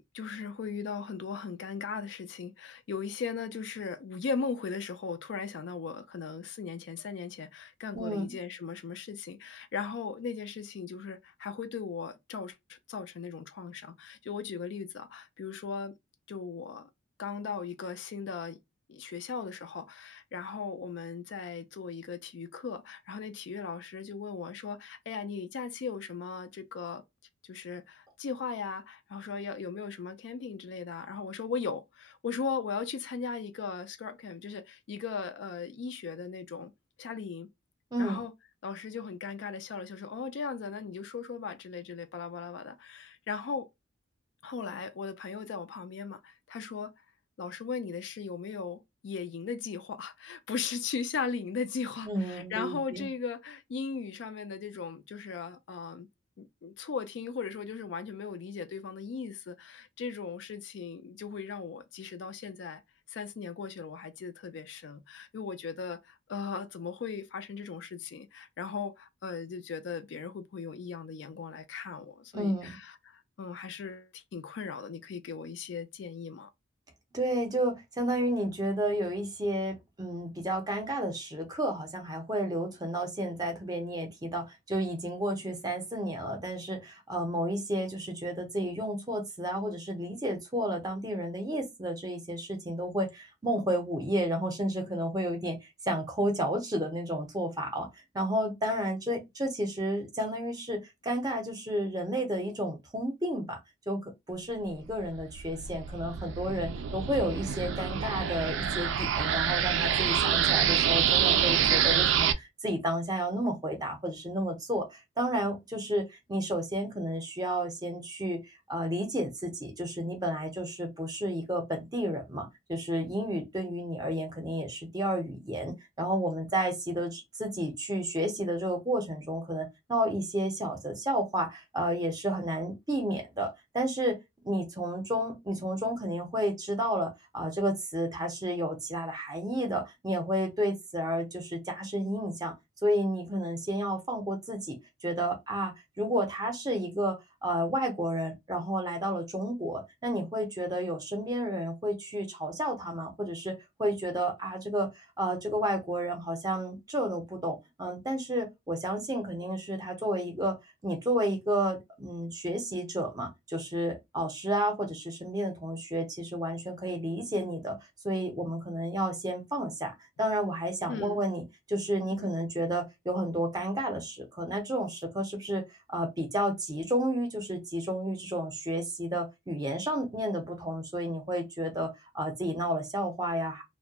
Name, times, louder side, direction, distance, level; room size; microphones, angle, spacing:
voice 1, 0.0-15.9 16.3-16.9 17.2-18.6 18.9-27.0 27.4-36.7 37.0-37.5 38.0-38.3 38.6-43.7 44.4-46.9 47.4-56.1 56.4-62.8 63.1-76.5 170.9-171.2 172.1-172.3, left 5 dB, 65° left, 0.3 m, -38 dB
voice 2, 7.9-8.4 37.9-38.2 52.1-53.1 72.3-72.8 77.1-95.6 95.8-97.9 98.1-103.6 103.9-114.9 115.2-134.2 134.4-142.5 142.8-144.8 145.0-154.9 155.2-160.6 160.8-167.8 168.0-171.4 171.7-175.6 175.9-183.6, equal, 20° right, 0.6 m, -31 dB
sound 1, 105.0-112.3, right 9 dB, 75° right, 0.3 m, -27 dB
2.2 x 2.1 x 2.7 m
head